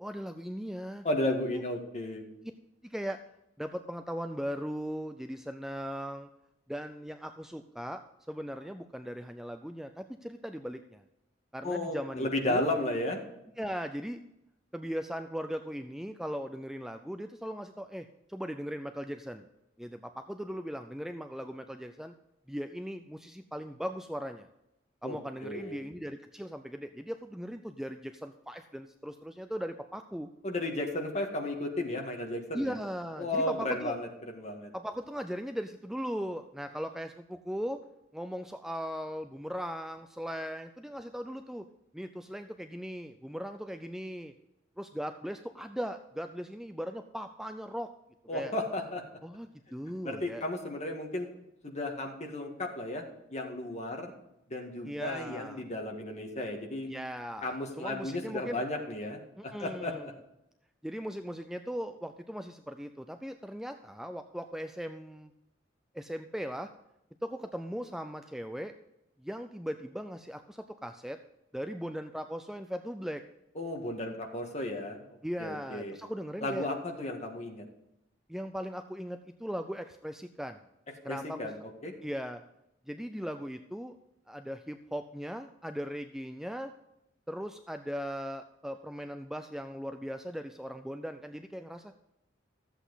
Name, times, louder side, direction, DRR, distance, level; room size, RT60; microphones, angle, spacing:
voice 1, 0.0-1.1 1.5-1.6 2.8-3.2 3.6-6.3 6.7-8.0 8.3-11.0 11.5-12.7 13.6-14.2 14.7-19.5 19.8-22.1 22.5-24.5 25.0-30.3 32.5-34.0 34.7-37.8 38.1-41.6 41.9-44.3 44.8-47.9 48.3-48.5 49.2-50.5 54.8-55.6 56.8-58.6 59.4-60.1 60.8-65.3 65.9-66.7 67.2-68.7 69.2-71.2 71.5-73.2 75.2-76.7 78.3-80.6 81.0-81.5 82.0-82.4 82.9-84.0 84.3-86.7 87.3-91.9, equal, ahead, 7 dB, 0.4 m, -38 dB
voice 2, 1.0-2.3 11.6-13.2 25.0-25.8 30.4-32.8 33.2-34.7 48.3-49.0 50.0-51.3 51.6-53.0 53.3-54.1 54.5-56.9 57.4-60.1 73.6-76.0 76.4-77.6 81.1-81.6 81.8-81.9, left 1 dB, 35° left, 2 dB, 1.8 m, -34 dB
13.5 x 8.0 x 4.0 m, 0.86 s
head